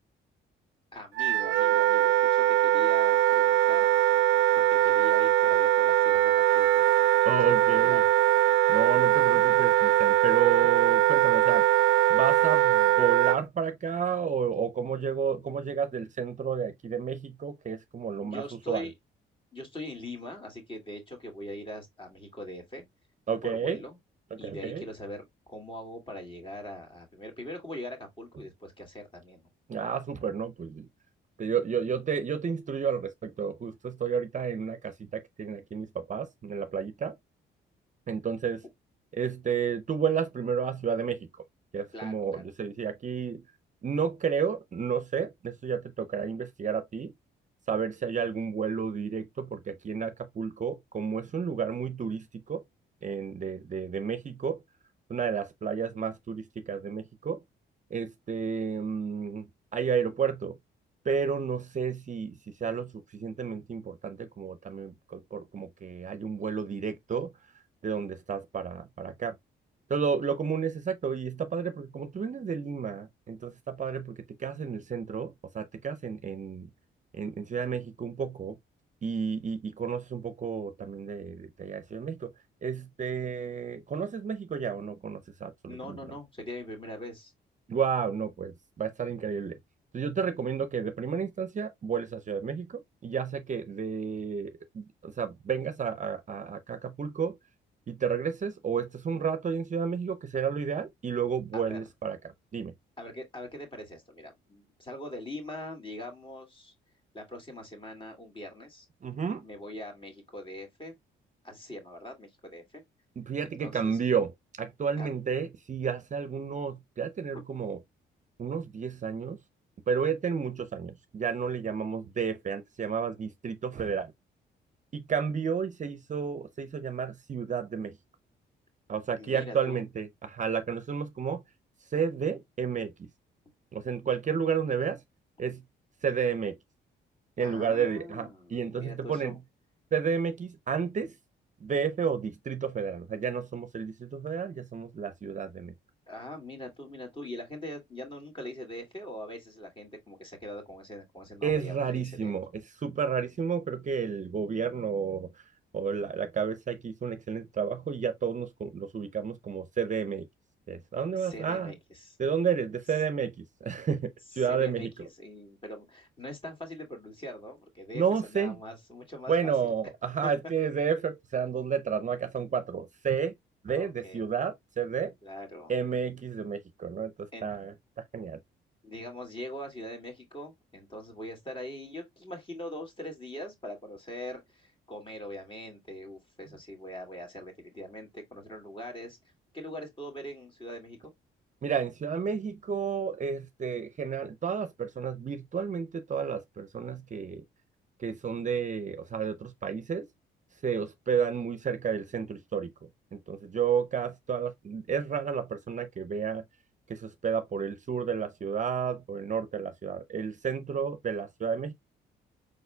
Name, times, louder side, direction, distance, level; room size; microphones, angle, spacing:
voice 1, 0.9-3.9 4.5-6.9 7.2-7.3 7.6-8.0 18.2-18.9 19.5-22.8 23.4-24.0 24.4-29.5 41.9-42.4 85.7-87.3 101.5-101.8 103.0-106.7 107.1-108.9 109.4-111.0 111.4-112.8 113.4-114.0 115.0-115.2 117.3-117.4 129.2-129.8 137.4-139.4 146.1-152.3 161.1-162.2 164.5-169.5 173.7-174.2 175.2-175.7 177.3-177.5 178.8-189.2 189.5-191.1, left 1 dB, 25° left, 2.2 m, -42 dB
Wind instrument woodwind instrument, 1.2-13.4, right 13 dB, 85° right, 0.4 m, -22 dB
voice 2, 7.3-8.0 8.7-11.7 12.1-18.9 23.3-23.8 24.3-24.9 29.7-30.9 31.4-37.2 38.1-38.6 39.1-41.3 41.7-43.4 43.8-47.1 47.7-52.6 53.0-54.6 55.1-57.4 57.9-60.6 61.0-67.3 67.8-69.4 69.9-76.7 77.1-78.6 79.0-82.3 82.6-86.0 87.7-89.6 89.9-97.4 97.9-102.2 102.5-102.7 109.0-109.5 113.2-114.3 114.6-117.8 118.4-119.4 119.9-124.1 124.9-128.0 128.9-131.4 131.9-133.1 133.7-135.0 135.4-135.6 136.0-136.6 137.4-139.4 139.9-141.2 141.6-145.7 151.4-155.4 155.7-160.3 160.7-161.7 162.2-164.9 167.9-168.6 169.3-173.3 173.6-175.1 175.7-177.7 178.1-178.4 191.6-197.4 198.0-200.1 200.6-202.7 203.1-206.4 206.9-211.7, right 7 dB, 40° right, 0.6 m, -31 dB
4.9 x 4.1 x 2.2 m
cardioid pair, 90°, 20 cm